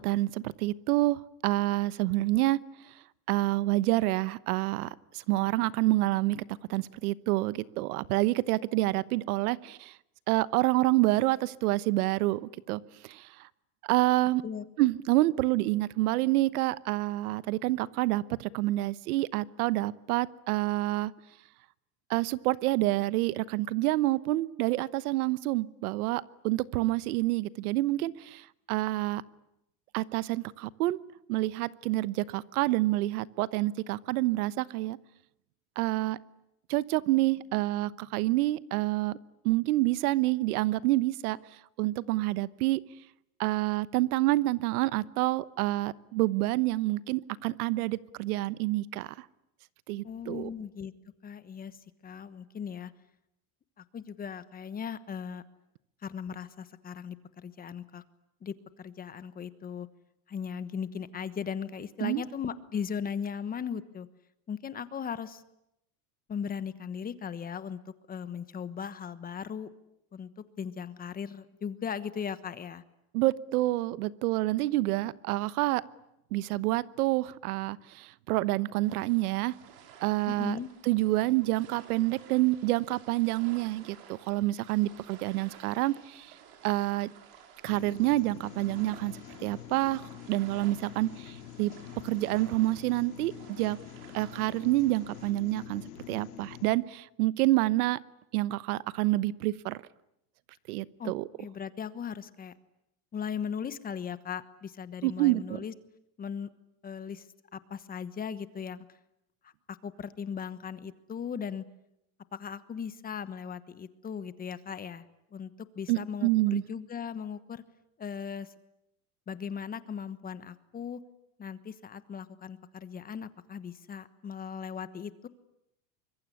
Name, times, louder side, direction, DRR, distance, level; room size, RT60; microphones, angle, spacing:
voice 1, 0.0-2.6 3.3-9.9 10.3-13.5 13.8-14.4 14.8-21.1 22.1-29.2 29.9-31.0 31.3-35.0 35.8-36.2 36.7-39.2 39.4-41.4 41.8-42.8 43.4-49.3 49.9-50.5 62.0-62.2 73.1-75.8 76.3-79.5 80.0-80.6 80.8-86.3 86.6-87.1 87.6-89.1 89.4-90.0 90.3-91.7 92.0-93.8 94.1-98.0 98.3-99.8 100.7-101.3 105.0-105.6 115.9-116.6, right 18 dB, 85° right, 18 dB, 1.1 m, -28 dB
voice 2, 50.0-50.9 51.2-51.8 52.0-52.9 53.8-55.4 56.0-58.0 58.4-59.9 60.3-64.1 64.5-65.4 66.3-69.7 70.1-70.3 70.6-72.8 80.3-80.7 101.0-101.1 101.4-102.5 103.1-105.7 106.2-106.5 106.8-107.3 107.5-108.8 109.7-111.6 112.3-115.1 115.3-117.6 118.0-118.5 119.3-121.0 121.4-125.3, left 7 dB, 20° left, 14 dB, 1.2 m, -38 dB
sound 1, 78.8-95.3, right 8 dB, 70° right, 5.7 m, -54 dB
sound 2, 87.6-96.7, left 11 dB, 85° left, 3.1 m, -46 dB
25.0 x 22.5 x 9.9 m, 0.82 s
supercardioid pair, 150°, 44 cm